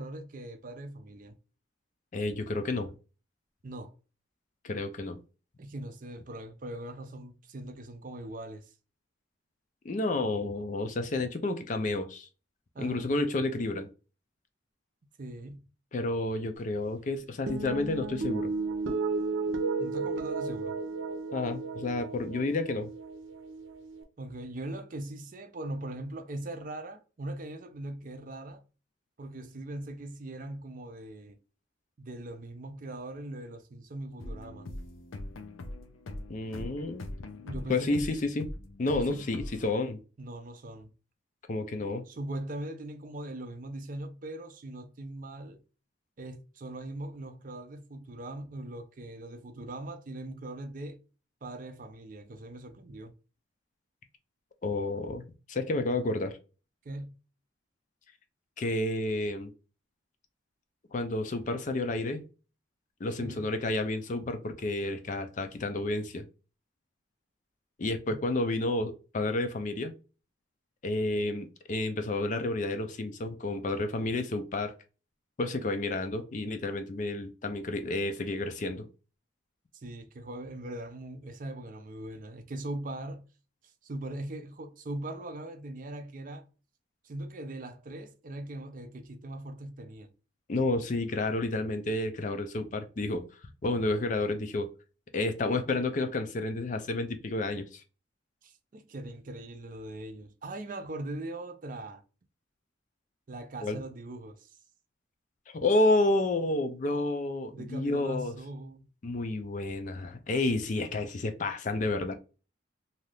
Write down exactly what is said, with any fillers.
valores que padre de familia. Eh, yo creo que no, No, creo que no. es que no sé, por, al- por alguna razón siento que son como iguales. No, o sea, se han hecho como que cameos, incluso con Ajá, el show de Cleveland, sí. pero yo creo que, es- o sea, sinceramente no estoy seguro. No estoy completamente seguro. Ajá, o sea, por- yo diría que no. Ok, yo lo que sí sé, bueno, por ejemplo, esa es rara, una que a mí me sorprendió que es rara, porque yo sí pensé que sí eran como de, de los mismos creadores, lo de los Simpsons y Futurama. Mm, Yo pues pensé sí, que sí, sí, sí, sí. No, no, sí, sí son, no, no son. como que no. Supuestamente tienen como de los mismos diseños, pero si no estoy mal, es, son los mismos, los creadores de Futurama, los que, los de Futurama tienen creadores de Padre de Familia, que eso a mí me sorprendió. O, ¿sabes qué me acabo de acordar? ¿Qué? Que cuando South salió al aire, los Simpsons no le caía bien South porque les ca- estaba quitando audiencia. Y después cuando vino Padre de Familia, eh, empezó a ver la rivalidad de los Simpsons con Padre de Familia y South Park. Pues se quedó ahí mirando y literalmente él también cre- eh, seguía creciendo. Sí, es que joder, en verdad mu- esa época era muy buena. Es que Sopar, super, es que jo- Sopar lo acá que tenía era que era, siento que de las tres era el que, el que chiste más fuertes tenía. No, sí, claro, literalmente el creador de South Park dijo, bueno, uno de los creadores dijo, "Eh, estamos esperando que nos cancelen desde hace veintipico de años. Es que era increíble lo de ellos. Ay, me acordé de otra. La Casa de ¿Cuál? los Dibujos. Oh, bro, De Capitana Dios, Zoo. muy buena. Ey, sí, es que ahí sí se pasan de verdad.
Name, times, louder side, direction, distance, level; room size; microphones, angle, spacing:
voice 1, 0.0-1.4 3.6-3.9 5.6-8.7 12.7-13.2 15.2-15.6 19.8-20.7 24.2-28.6 29.2-31.4 32.0-34.7 37.4-38.1 38.9-39.3 40.2-40.9 42.1-45.6 46.2-51.0 51.4-53.1 56.8-57.2 63.2-63.5 68.1-68.3 79.7-83.2 83.8-86.4 87.0-90.1 98.4-102.0 103.3-104.5 107.5-108.9, right 1 dB, 45° right, 0.4 m, -40 dB
voice 2, 2.1-2.9 4.6-5.2 9.8-12.3 12.8-13.9 15.9-18.5 21.3-22.9 36.3-37.0 37.7-38.5 38.8-40.0 41.5-42.0 54.6-56.4 58.6-59.5 60.9-62.2 63.0-66.2 67.8-69.9 70.8-74.7 75.4-78.9 90.5-94.7 95.1-97.8 103.6-103.8 105.5-108.4 109.0-112.1, left 2 dB, 40° left, 0.4 m, -30 dB
sound 1, 17.5-24.0, right 4 dB, 80° right, 0.6 m, -34 dB
sound 2, 34.2-39.8, left 1 dB, 90° left, 0.5 m, -42 dB
2.7 x 2.4 x 3.2 m
head